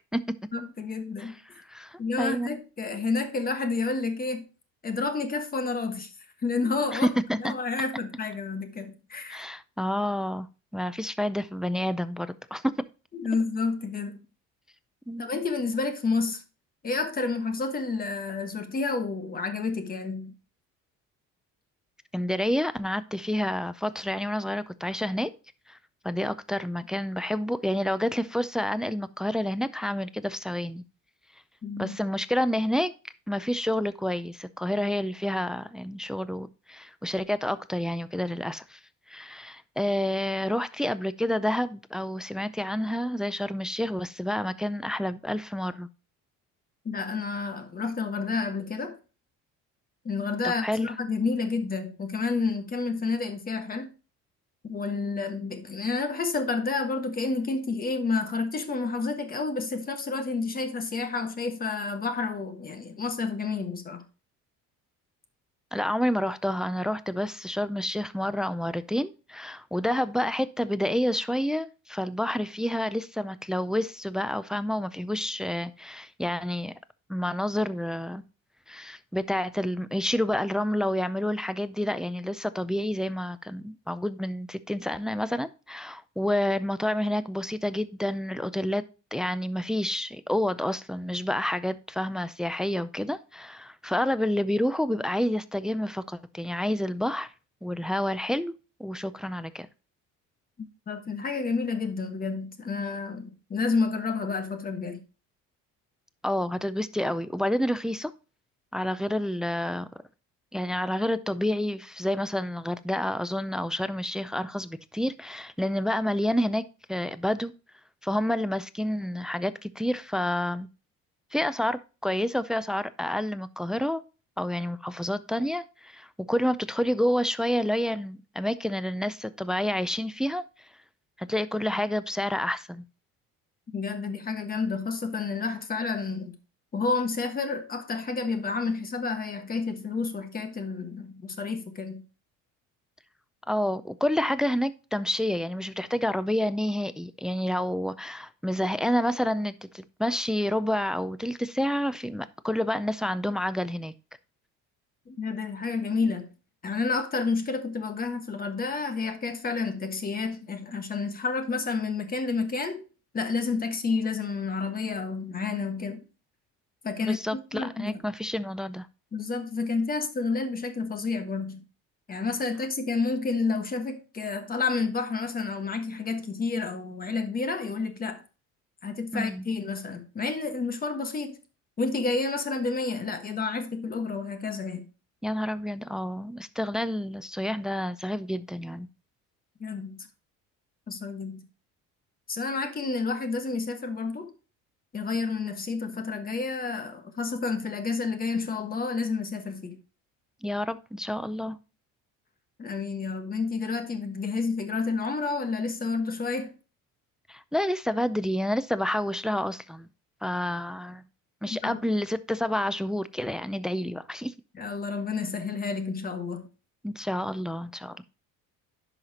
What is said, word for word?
بالضبط جدًا. اللي هو أيوه. هناك هناك الواحد يقول لِك إيه، اضربني كف وأنا راضي، لإن هو واثق إن هو هياخد حاجة بعد كده. آه، ما فيش فايدة في البني آدم برضه. بالضبط كده. طَب أنتِ بالنسبة لِك في مصر، إيه أكتر المحافظات اللي زُرتيها وعجبتِك يعني؟ إسكندرية أنا قعدت فيها فترة يعني وأنا صغيرة كنت عايشة هناك، فدي أكتر مكان باحبه، يعني لو جات لي فرصة أنقل من القاهرة لهناك هاعمل كده في ثواني، بس إمم. المشكلة إن هناك ما فيش شغل كويس، القاهرة هي اللي فيها يعني شغل و وشركات أكتر يعني وكده للأسف. آآ، رُحتِ قبل كده دهب أو سمعتِ عنها زي شرم الشيخ؟ بس بقى مكان أحلى بألف مرّة. لأ، أنا رُحت الغردقة قبل كده. طب الغردقة حلو. بصراحة جميلة جدًا، وكمان كَمّ الفنادق اللي فيها حلو، وال ب يعني أنا باحس الغردقة برضه كإنِّك أنتِ إيه، ما خرجتيش من محافظتِك أوي، بس في نفس الوقت أنتِ شايفة سياحة وشايفة بحر ويعني مصيف جميل بصراحة. لأ عمري ما رُحتها، أنا رُحت بس شرم الشيخ مرّة أو مرّتين، ودهب بقى حتّة بدائية شوية، فالبحر فيها لسه ما اتلوثش بقى وفاهمة، وما فيهوش يعني مناظر بتاعة ال يشيلوا بقى الرملة ويعملوا الحاجات دي، لأ يعني لسه طبيعي زي ما كان موجود من ستين سنة مثلًا، والمطاعم هناك بسيطة جدًا، الأوتيلات يعني ما فيش أوض أصلًا، مش بقى حاجات فاهمة سياحية وكده، فأغلب اللي بيروحوا بيبقى عايز يستجم فقط، يعني عايز البحر والهوا الحلو وشكرًا على كده. طب دي حاجة جميلة جدًا بجد، أنا لازم أجربها بقى الفترة الجاية. آه هتتبسطي أوي، وبعدين رخيصة على غير ال يعني على غير الطبيعي في زي مثلًا الغردقة أظن أو شرم الشيخ أرخص بكتير، لأن بقى مليان هناك بدو، فهُم اللي ماسكين حاجات كتير، ففي أسعار كويسة وفي أسعار أقل من القاهرة أو يعني محافظات تانية، وكل ما بتدخلي جوه شوية اللي هي الأماكن اللي الناس الطبيعية عايشين فيها، هتلاقي كل حاجة بسعر أحسن. بجد دي حاجة جامدة، خاصةً إن الواحد فعلًا وهو مسافر أكتر حاجة بيبقى عامل حسابها هي حكاية الفلوس وحكاية المصاريف وكده. اه وكل حاجة هناك تمشية، يعني مش بتحتاجي عربية نهائي، يعني لو مزهقانة مثلا انك تتمشي ربع أو تلت ساعة في م- كل بقى الناس عندهم عجل هناك. لا ده حاجة جميلة. يعني أنا أكتر مشكلة كنت باواجهها في الغردقة هي حكاية فعلًا التاكسيات، إح عشان نتحرك مثلًا من مكان لمكان، لأ لازم تاكسي، لازم عربية معانا وكده، فكانت بالظبط، لا هناك ما فيش الموضوع ده. بالضبط، فكان فيها استغلال بشكل فظيع برضه. يعني مثلًا التاكسي كان ممكن لو شافِك طالعة من البحر مثلًا أو معاكِ حاجات كتير أو عيلة كبيرة يقول لِك لأ، هتدفعي مم. ميتين مثلًا، مع إن المشوار بسيط وأنتِ جاية مثلًا بمِيّة لأ يضاعف لِك الأجرة وهكذا يعني. يا نهار أبيض، اه استغلال السياح ده سخيف جدا يعني. بجد خسارة جدًا. بس أنا معاكِ إن الواحد لازم يسافر برضه، يغيّر من نفسيته الفترة الجاية، خاصةً في الأجازة اللي جاية إن شاء الله لازم نسافر فيها. يا رب إن شاء الله. آمين يا رب. أنتِ دلوقتي بتجهّزي في إجراءات العُمرة والّا لسه برضه شوية؟ لا لسه بدري، أنا لسه بحوش لها أصلا، ف مش قبل ست سبع شهور كده يعني، ادعيلي بقى. يا الله ربنا يسهّلها لِك إن شاء الله. إن شاء الله إن شاء الله.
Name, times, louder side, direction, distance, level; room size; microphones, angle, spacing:
voice 1, 0.5-1.4 2.0-4.5 4.8-6.1 6.4-7.1 7.4-9.5 13.1-14.2 15.2-16.4 16.8-20.4 31.6-32.0 46.8-49.0 50.0-53.9 54.6-64.0 100.9-105.0 133.7-136.4 136.7-142.0 155.1-156.3 156.6-162.8 163.1-166.0 166.8-168.0 169.1-171.6 172.1-178.2 178.8-181.4 181.8-184.9 189.6-190.1 190.9-191.5 192.3-194.3 194.9-199.8 202.6-206.6 211.5-211.8 214.6-216.5, left 4 dB, 25° left, 1.4 m, -30 dB
voice 2, 1.7-2.5 6.9-7.5 9.3-10.5 10.7-12.7 15.1-15.3 22.1-25.3 25.7-25.8 26.0-30.8 31.8-32.9 33.3-38.8 39.1-45.9 50.4-50.9 65.7-76.7 77.1-78.2 78.7-88.8 89.1-97.3 97.6-98.5 98.8-99.7 106.2-108.1 108.7-109.9 110.5-116.6 116.9-117.5 118.0-120.7 121.3-124.0 124.4-130.4 131.2-132.8 143.5-153.9 167.0-168.9 179.1-179.5 185.2-188.9 200.4-201.6 207.3-209.9 210.2-211.0 211.4-214.3 216.8-218.0, left 1 dB, ahead, 0.3 m, -29 dB
10.5 x 5.8 x 2.8 m
cardioid pair, 120°, 32 cm